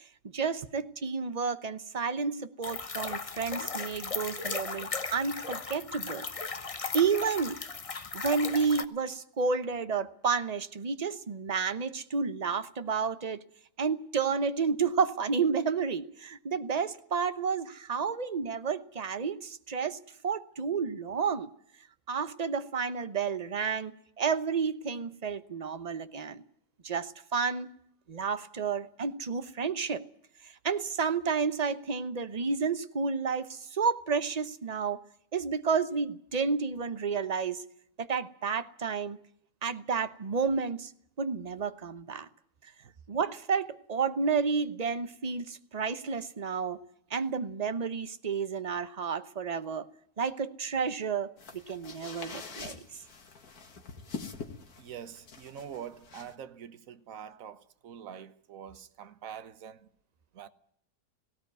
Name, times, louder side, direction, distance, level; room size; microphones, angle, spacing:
voice 1, 0.3-6.3 6.9-7.5 8.1-13.4 13.8-20.0 20.2-21.5 22.1-26.4 26.8-27.7 28.1-30.0 30.4-35.0 35.3-37.6 38.0-39.2 39.6-40.9 41.2-42.3 43.1-46.8 47.1-49.9 50.2-52.8, right 5 dB, 30° right, 0.9 m, -31 dB
sound 1, 2.6-8.8, left 4 dB, 30° left, 0.8 m, -37 dB
sound 2, 51.4-56.3, left 4 dB, 85° left, 2.4 m, -45 dB
voice 2, 54.8-59.9 60.3-60.5, right 8 dB, 65° right, 1.5 m, -45 dB
18.0 x 17.0 x 9.5 m
omnidirectional pair, 1.6 m